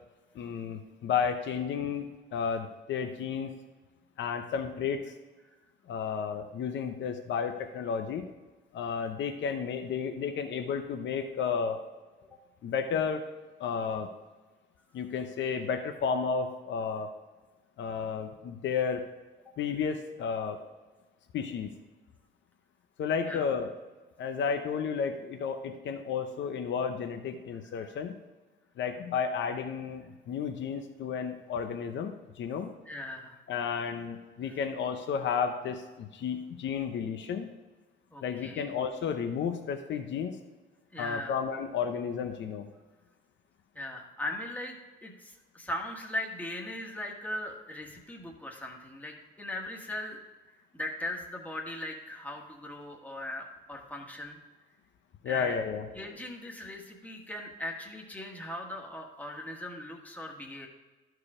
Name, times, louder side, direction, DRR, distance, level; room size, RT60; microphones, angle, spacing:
voice 1, 0.3-3.5 4.2-5.1 5.9-8.3 8.7-11.8 12.6-13.2 13.6-14.1 14.9-17.1 17.8-19.0 19.6-20.6 21.3-21.7 23.0-23.7 24.2-28.1 28.8-32.7 33.5-37.5 38.2-40.4 41.0-42.7 55.2-55.9, left 6 dB, 65° left, 6 dB, 0.8 m, -32 dB
voice 2, 32.8-33.4 38.1-38.6 40.9-41.3 43.7-50.2 50.7-54.4 55.2-55.6 55.9-60.7, left 1 dB, 10° left, 0 dB, 1.5 m, -39 dB
12.0 x 4.8 x 4.9 m, 1.2 s
cardioid pair, 90°, 20 cm